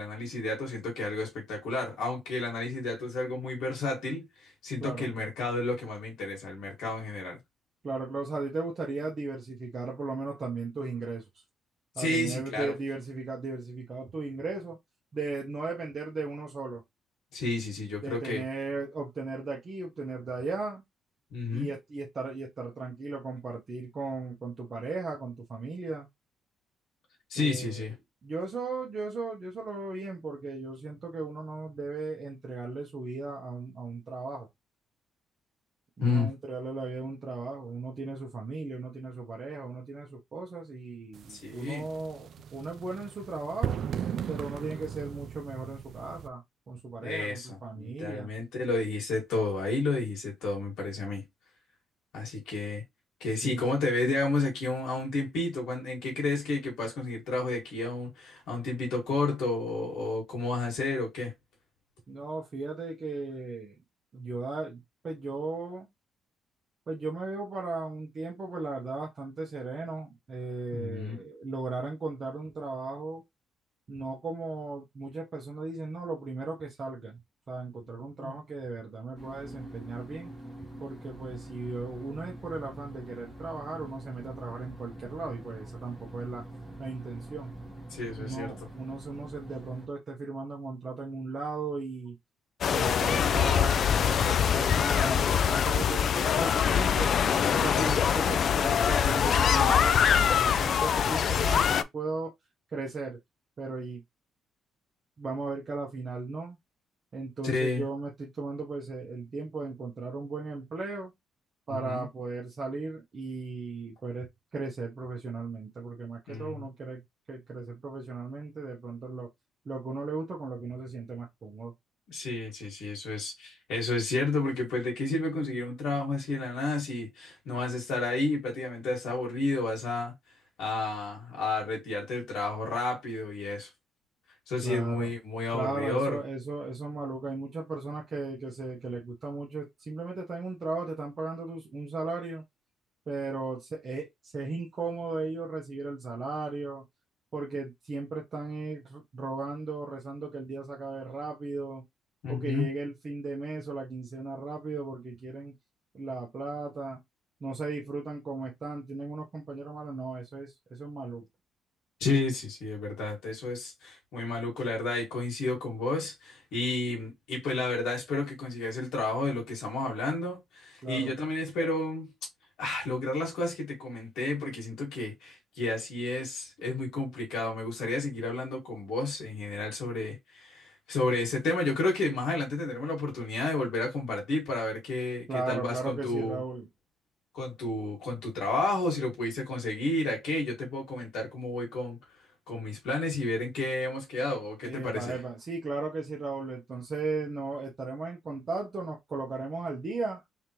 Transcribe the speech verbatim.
análisis de datos, siento que es algo espectacular. Aunque el análisis de datos es algo muy versátil, siento que el Claro, mercado es lo que más me interesa, el mercado en general. claro, claro. O sea, a ti te gustaría diversificar por lo menos también tus ingresos. A Sí, sí, tener de claro. diversificar, diversificar tus ingresos, de no depender de uno solo, Sí, sí, sí, yo de creo que... tener, obtener de aquí, obtener de allá y, ujú. est- y estar, y estar tranquilo, compartir con, con tu pareja, con tu familia. Sí, sí, sí. Eh, yo eso, yo eso, yo eso lo veo bien porque yo siento que uno no debe entregarle su vida a un, a un trabajo. Uno no debe Mm, entregarle la vida a un trabajo. Uno tiene su familia, uno tiene su pareja, uno tiene sus cosas y Sí, uno, uno es bueno en su trabajo, pero uno tiene que ser mucho mejor en su casa, con su pareja, con su eso, familia. literalmente lo dijiste todo, ahí lo dijiste todo, me parece a mí. Así que, que sí, ¿cómo te ves, digamos, aquí a un, a un tiempito? ¿Cuán- ¿En qué crees que, que puedas conseguir trabajo de aquí a un, a un tiempito corto? ¿O, o cómo vas a hacer o qué? No, fíjate que yo, ah, pues yo, pues yo me veo para un tiempo, pues la verdad, bastante sereno. Ujú. Eh, lograr encontrar un trabajo, no como muchas personas dicen, no, lo primero que salga. O sea, encontrar un trabajo que de verdad me pueda desempeñar bien, porque pues si uno es por el afán de querer trabajar, uno se mete a trabajar en cualquier lado y pues esa tampoco es la, la intención. Sí, eso es Uno, cierto. uno, se- uno se de pronto esté firmando un contrato en un lado y, y de pronto salga y de pronto básicamente lo que pienso es que lo que pienso es que quizás puedo crecer, pero y vamos a ver que a la final no. Entonces Sí, yo me estoy tomando pues e- el tiempo de encontrar un buen empleo para ujú, poder salir y poder crecer profesionalmente, porque más que todo uno mm, quiere que- crecer profesionalmente, de pronto lo, lo que uno le gusta con lo que uno se siente más cómodo. sí, sí, sí, eso es, eso es cierto, porque pues de qué sirve conseguir un trabajo así de la nada si no vas a estar ahí, prácticamente vas a estar aburrido, vas a, a, a retirarte del trabajo rápido y eso. Eso sí es Claro, muy, muy claro, eso, aburridor. eso, eso es maluco. Hay muchas personas que, que, se, que les gusta mucho, simplemente están en un trabajo, te están pagando tus- un salario, pero se, es, se es incómodo ellos recibir el salario, porque siempre están eh, rogando, rezando que el día se acabe rápido, o que Ujú. llegue el fin de mes o la quincena rápido, porque quieren la plata, no se disfrutan como están, tienen unos compañeros malos, no, eso es, eso es maluco. Sí, sí, sí, es verdad, eso es muy maluco, la verdad, y coincido con vos, y, y pues la verdad espero que consigas el trabajo de lo que estamos hablando, y yo Claro, también espero ah, lograr las cosas que te comenté, porque siento que, que así es, es muy complicado, me gustaría seguir hablando con vos en general sobre, sobre ese tema, yo creo que más adelante tendremos la oportunidad de volver a compartir para ver qué, qué tal claro, vas claro con que sí, tu Raúl. con tu, con tu trabajo, si lo pudiste conseguir, a qué, yo te puedo comentar cómo voy con, con mis planes y ver en qué hemos quedado, o qué te Epa, parece. epa. Sí, claro que sí, Raúl. Entonces, no, estaremos en contacto, nos colocaremos al día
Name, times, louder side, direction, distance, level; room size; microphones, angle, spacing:
voice 1, 0.0-7.4 12.0-12.7 17.3-18.4 21.3-21.7 27.3-27.9 36.0-36.3 41.3-41.9 47.0-51.2 52.1-52.8 53.2-61.3 70.7-71.2 78.2-78.3 87.9-88.5 97.8-97.9 107.4-107.8 111.7-112.1 116.3-116.6 122.1-130.1 130.6-133.7 134.5-136.2 152.2-152.7 162.0-172.1 172.6-186.4 187.3-192.0 192.5-195.2, left 2 dB, 85° left, 1.9 m, -31 dB
voice 2, 7.8-11.4 11.9-14.8 15.1-16.8 18.0-20.8 21.5-26.1 27.3-27.8 28.2-34.5 36.0-43.8 44.3-48.3 53.4-53.6 62.1-63.8 64.1-65.9 66.9-73.2 73.9-77.2 77.5-80.3 80.8-86.4 86.8-87.6 88.2-92.2 92.7-97.1 97.5-102.3 102.7-103.2 103.6-104.0 105.2-106.6 107.1-111.1 111.7-119.3 119.6-121.7 134.6-135.1 135.5-142.4 143.1-146.8 147.3-151.8 152.3-155.5 155.9-157.0 157.4-161.2 170.8-171.1 185.3-186.7 189.0-189.1 194.6-200.2, right 3 dB, 35° right, 1.0 m, -36 dB
sound 1, 41.1-46.3, right 8 dB, 60° right, 0.4 m, -37 dB
sound 2, 79.1-89.9, right 1 dB, 10° left, 1.7 m, -44 dB
sound 3, 92.6-101.8, left 8 dB, 55° left, 0.3 m, -24 dB
3.6 x 3.4 x 3.0 m
cardioid pair, 130°, 0 cm